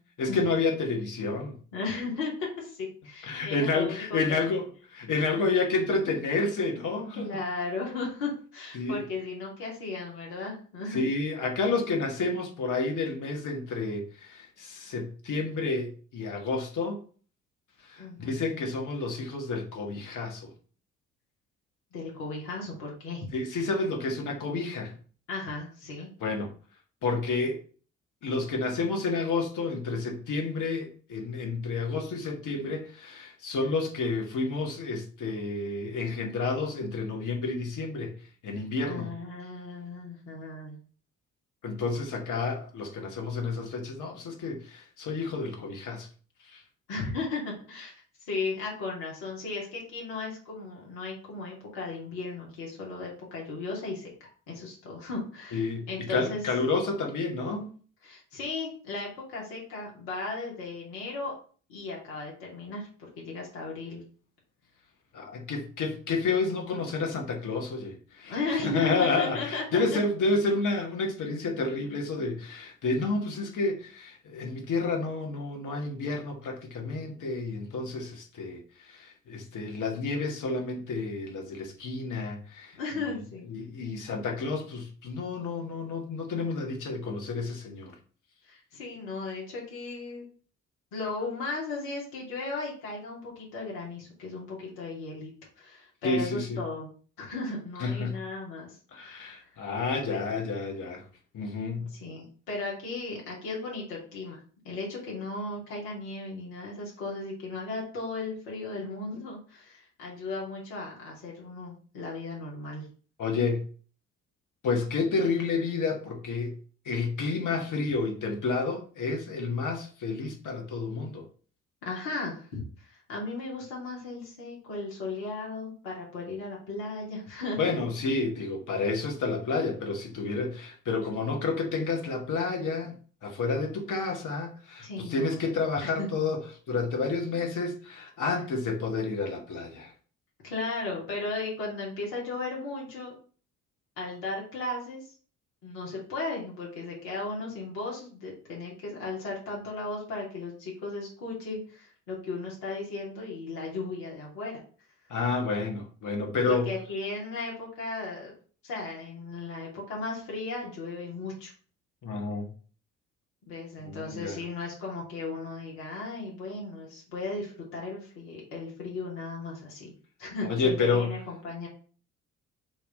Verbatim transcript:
Es que no había televisión. Sí, En, tienes al- razón. en algo, en algo había que entretenerse, ¿no? Claro, Sí, porque si no, ¿qué hacían, verdad? sí, acá los que nacemos por ahí del mes de entre septiembre y agosto, Ujú. dicen que somos los hijos del cobijazo. Del cobijazo, ¿por qué? Sí, sí sabes lo que es una cobija. Ajá, sí. Bueno, porque los que nacemos en agosto, entre septiembre, en- entre agosto y septiembre, son los que fuimos este, engendrados entre noviembre y diciembre, en invierno. Ajá. Entonces acá, los que nacemos en esas fechas, no, pues es que soy hijo del cobijazo. Sí, ah, con razón. Sí, es que aquí no es como, no hay como época de invierno, aquí es solo de época lluviosa y seca. Eso es todo. Y, y cal- Entonces, calurosa también, ¿no? sí, la época seca va desde enero y acaba de terminar, porque llega hasta abril. Ay, qué, qué- qué feo es no conocer a Santa Claus, oye. Debe ser, debe ser una, una experiencia terrible eso de, de, no, pues es que en mi tierra no, no, no hay invierno prácticamente, y entonces este, este, las nieves solamente las de la esquina, y, Sí. y- y Santa Claus, pues, pues no, no, no, no, no tenemos la dicha de conocer a ese señor. Sí, no, de hecho aquí lo más así es que llueva y caiga un poquito de granizo, que es un poquito de hielito, Sí, pero eso sí, es sí. todo. No hay nada más. Ah, ya, ya, ya. Ujú. Sí, pero aquí, aquí es bonito el clima. El hecho que no caiga nieve ni nada de esas cosas y que no haga todo el frío del mundo ayuda mucho a, a hacer uno la vida normal. Oye. Pues qué terrible vida, porque el clima frío y templado es el más feliz para todo el mundo. Ajá, a mí me gusta más el seco, el soleado, para poder ir a la playa. Bueno, sí, digo, para eso está la playa, pero si tuvieras, pero como no creo que tengas la playa afuera de tu casa, Sí, pues tienes no. que trabajar todo durante varios meses antes de poder ir a la playa. Claro, pero y cuando empieza a llover mucho, al dar clases, no se puede, porque se queda uno sin voz de tener que alzar tanto la voz para que los chicos escuchen lo que uno está diciendo y la lluvia de afuera. Ah, bueno, bueno, Porque pero aquí en la época, o sea, en la época más fría llueve mucho, ah, ¿ves? Entonces sí, ya. no es como que uno diga, ay, bueno, es, voy a disfrutar el frío, el frío nada más así. Oye, Siempre pero viene acompañado.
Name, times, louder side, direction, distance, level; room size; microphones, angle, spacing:
voice 1, 0.2-1.6 3.2-7.4 8.7-9.0 10.9-17.0 17.9-20.5 23.3-24.9 26.2-26.5 27.0-27.6 28.2-38.1 38.4-39.1 41.6-46.1 46.5-46.6 55.5-57.7 65.1-82.8 83.5-87.9 96.0-96.6 97.8-98.2 98.9-101.0 101.3-101.9 113.2-113.7 114.6-116.6 116.9-121.2 127.6-133.0 133.2-136.4 136.7-139.9 155.1-156.7 162.0-162.5 163.8-164.4 170.4-171.1, left 3 dB, 55° left, 2.0 m, -30 dB
voice 2, 1.7-4.4 7.1-11.0 18.0-18.4 21.9-23.3 25.3-26.1 38.9-40.8 46.9-56.5 58.0-61.3 61.7-64.0 68.3-70.0 82.7-83.5 88.5-90.2 90.9-96.9 97.2-98.7 99.0-99.3 100.1-100.4 101.8-104.4 104.6-112.8 121.8-122.6 122.9-127.8 134.8-135.4 135.8-136.3 140.4-143.1 144.0-145.1 145.6-154.6 156.4-158.3 158.6-161.5 163.4-169.9 170.2-171.7, left 3 dB, 75° left, 2.9 m, -36 dB
6.1 x 3.4 x 5.6 m
hypercardioid pair, 50°, 36 cm